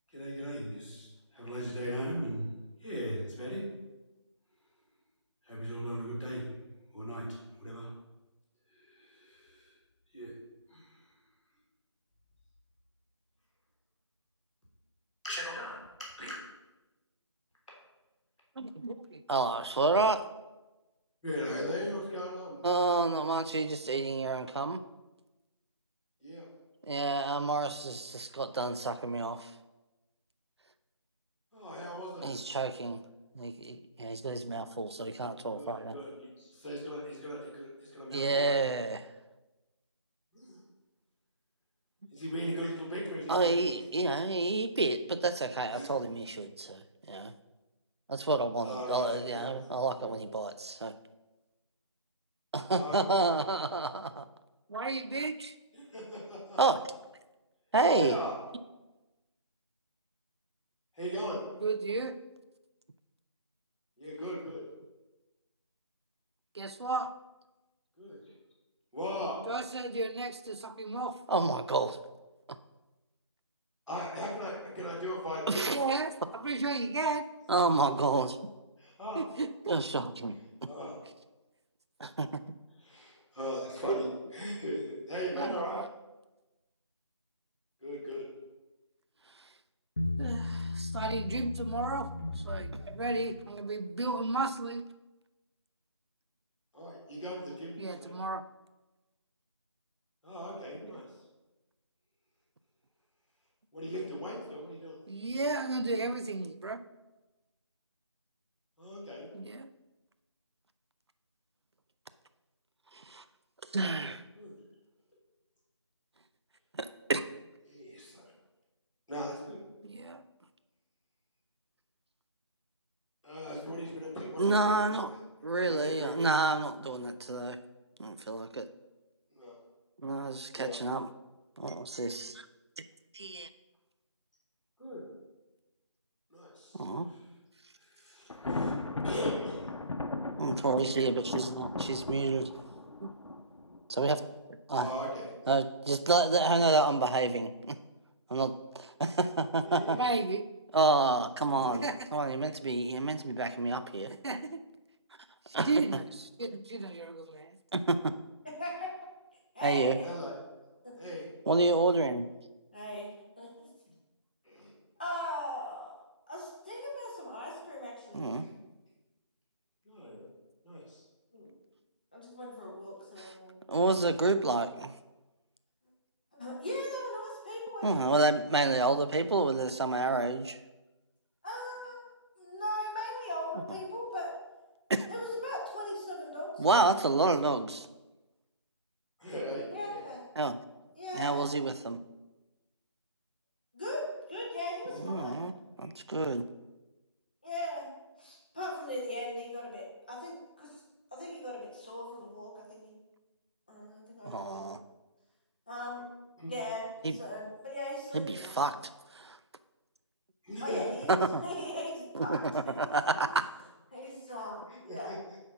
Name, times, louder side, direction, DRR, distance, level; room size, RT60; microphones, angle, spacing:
voice 1, 0.1-2.4 2.8-3.6 5.4-6.5 6.9-7.9 8.7-9.7 10.1-10.3 10.7-11.1 15.2-16.4 21.2-22.6 26.2-26.4 31.5-32.3 35.1-38.6 40.3-40.6 42.1-43.7 44.0-44.1 45.7-46.0 48.6-49.7 50.0-50.1 52.7-53.5 55.7-56.6 57.8-58.3 60.9-61.4 64.0-64.6 68.0-68.2 68.9-69.3 73.9-75.8 78.8-79.2 80.6-80.9 82.8-85.8 87.8-88.2 96.7-98.2 100.2-101.0 103.7-104.9 108.8-109.3 114.3-114.5 117.6-118.3 119.1-119.6 123.2-125.1 125.6-126.4 129.3-129.5 130.5-130.8 134.8-135.0 136.3-136.9 137.8-138.7 139.0-139.7 144.8-145.3 149.6-150.0 151.5-151.7 160.0-160.4 161.0-161.3 164.4-164.7 168.3-168.5 169.8-170.3 170.6-171.0 189.2-190.0 194.9-195.0 206.4-206.5 210.4-210.8 214.9-215.1, equal, ahead, -26 dB, 1.2 m, -38 dB
voice 2, 18.6-20.2 22.6-24.8 26.9-29.5 32.2-33.0 33.3-35.9 38.1-39.0 43.3-47.3 48.1-51.0 52.5-54.3 54.7-55.5 56.6-56.8 57.7-58.2 61.6-62.2 66.5-67.1 69.5-72.0 72.5-72.6 75.5-78.4 79.2-80.4 82.0-82.4 83.9-84.0 85.3-85.9 90.2-92.1 92.4-94.8 97.8-98.4 100.8-101.0 105.1-106.8 109.3-109.7 112.9-113.2 113.7-114.2 116.7-117.3 119.8-120.2 124.4-125.1 125.4-127.6 128.0-128.7 130.0-131.1 131.6-132.5 133.1-133.5 136.7-137.1 140.4-142.5 143.0-143.1 143.9-144.2 144.7-144.9 145.5-147.8 148.3-150.4 150.7-154.6 155.5-158.1 159.6-160.0 161.5-162.3 168.1-168.5 173.2-173.3 173.7-174.9 177.8-180.6 184.9-185.1 186.6-187.9 190.4-190.6 191.1-192.0 195.0-195.5 195.8-196.5 204.2-204.8 207.0-207.2 208.1-208.8 209.1-209.4 211.1-211.4 212.1-213.4, right 3 dB, 60° right, 11 dB, 0.6 m, -30 dB
Bass guitar, 90.0-93.4, left 2 dB, 45° left, 1.1 m, -36 dB
Thunder, 138.3-144.1, left 2 dB, 85° left, 0.8 m, -36 dB
voice 3, 158.6-158.9 159.5-160.2 160.8-160.9 162.7-163.9 165.0-168.6 171.3-171.5 172.1-173.6 176.3-178.2 181.4-184.4 185.1-186.9 189.7-190.3 191.0-191.5 193.7-195.6 197.4-197.9 198.2-200.8 201.1-203.0 203.7-204.8 205.7-206.0 206.5-208.6 210.6-212.7 213.2-213.3 213.9-215.1, left 1 dB, 20° left, -4 dB, 1.0 m, -39 dB
7.8 x 4.2 x 5.9 m, 1.1 s
figure-of-eight pair, 175°, 16 cm